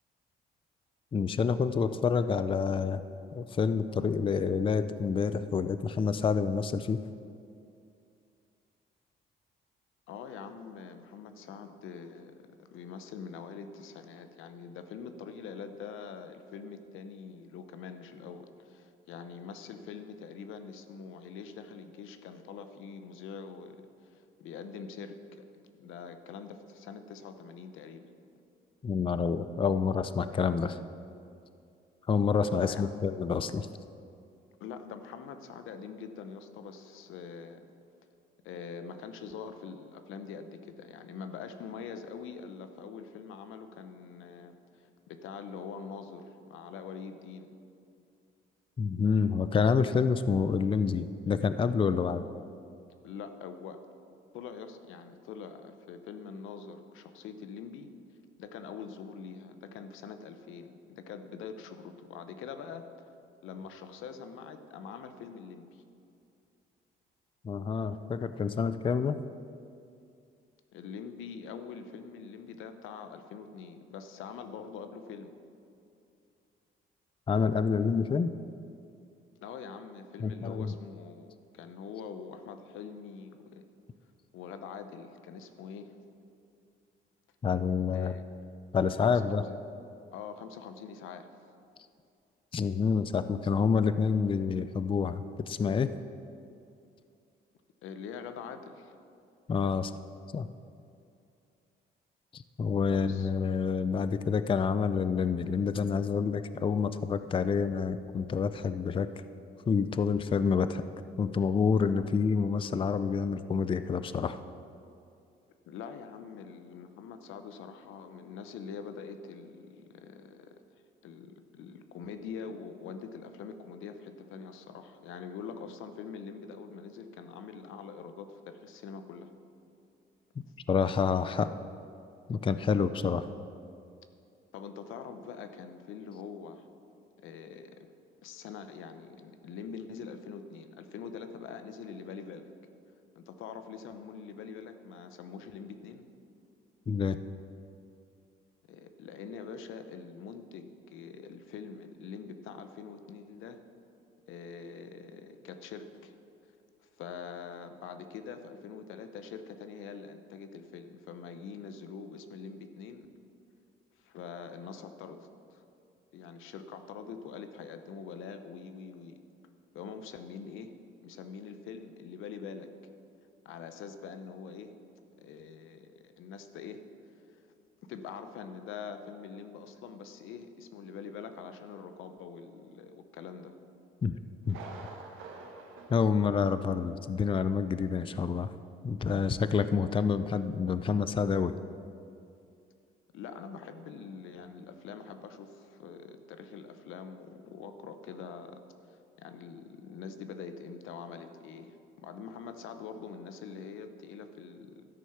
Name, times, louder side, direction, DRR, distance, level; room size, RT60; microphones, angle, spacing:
voice 1, 1.1-3.0 3.3-7.0 28.8-30.8 32.1-33.7 48.8-52.2 67.4-69.2 77.3-78.3 80.2-80.7 87.4-88.1 88.7-89.4 92.5-95.9 99.5-99.9 100.3-100.5 102.3-109.1 109.7-110.8 111.2-114.4 130.7-131.5 132.3-133.3 146.9-147.2 184.0-184.1 184.5-184.6 185.9-188.5 188.8-191.5, left 6 dB, 25° left, 12 dB, 0.4 m, -28 dB
voice 2, 10.1-28.0 32.5-32.9 34.6-37.6 38.4-47.5 53.0-53.8 54.3-57.9 58.4-62.8 63.4-65.8 70.7-75.3 79.4-83.6 84.3-85.9 87.9-88.2 89.0-89.6 90.1-91.3 97.8-99.0 102.7-103.3 115.7-120.6 121.0-129.3 130.5-130.6 134.5-136.7 137.2-137.9 138.2-142.5 143.2-146.0 148.7-153.6 154.3-156.1 156.8-163.1 164.0-165.6 166.1-169.2 169.7-170.7 171.0-172.7 173.4-174.7 175.2-176.8 177.3-177.4 177.8-183.6 193.1-198.6 198.9-204.8, left 6 dB, 90° left, 9 dB, 0.7 m, -44 dB
Thunder, 184.4-187.0 187.3-187.4 187.9-188.0, right 4 dB, 90° right, 1.3 m, -47 dB
13.0 x 6.3 x 5.8 m, 2.5 s
cardioid pair, 90°, 20 cm